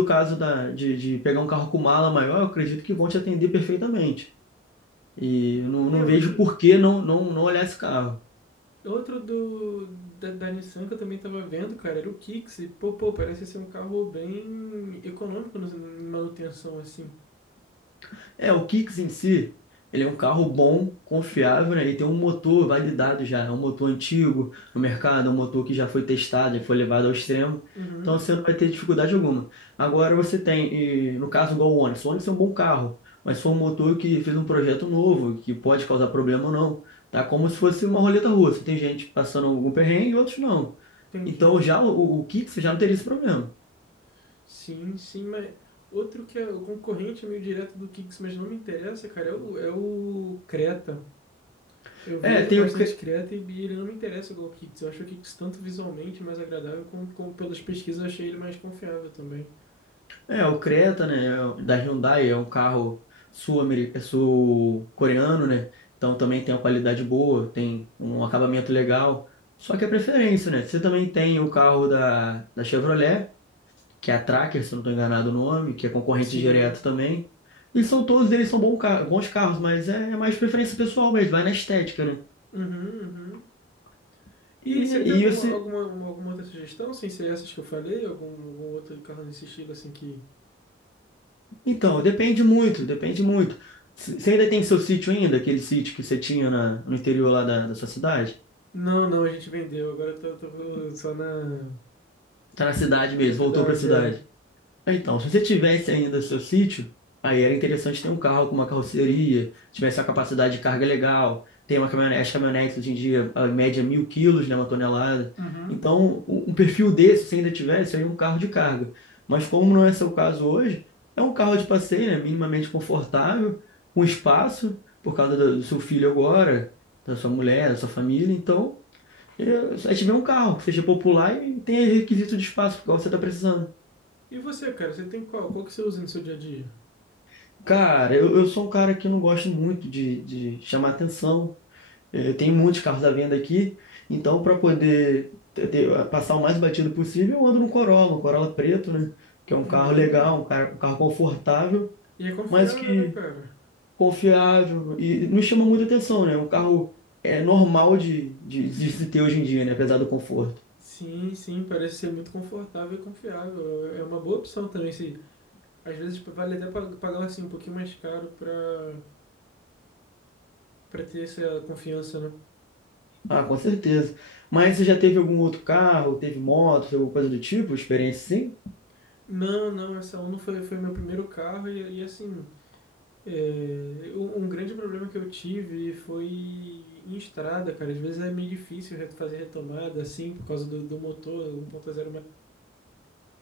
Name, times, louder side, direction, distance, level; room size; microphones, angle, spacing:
voice 1, 0.0-4.2 5.2-8.1 18.1-19.5 19.9-27.6 28.0-32.9 33.2-36.8 37.1-40.7 41.4-43.5 52.0-52.7 60.3-62.9 63.3-65.6 66.0-69.2 69.6-73.2 74.0-77.2 77.7-82.2 84.7-85.5 91.7-98.3 102.6-104.1 104.9-106.8 107.2-109.4 109.7-111.4 111.7-115.3 115.8-118.9 119.3-120.8 121.2-123.5 124.0-124.7 125.0-126.6 127.1-128.7 129.4-133.7 137.3-141.5 141.7-145.3 145.6-149.1 149.5-151.8 152.5-153.1 154.0-156.8 157.2-160.5 173.2-178.5, left 2 dB, 80° left, 1.2 m, -21 dB
voice 2, 5.9-6.4 8.8-17.1 27.7-28.1 41.1-41.5 44.5-45.5 45.9-51.0 52.1-59.5 76.2-76.8 82.5-83.4 84.6-90.2 98.7-101.8 103.2-104.1 115.4-115.8 134.3-136.7 149.6-150.2 152.2-153.5 160.9-165.2 165.8-169.0 170.9-172.3 179.3-182.5 183.2-192.2, right 1 dB, 55° left, 2.9 m, -31 dB
9.6 x 4.4 x 4.5 m
head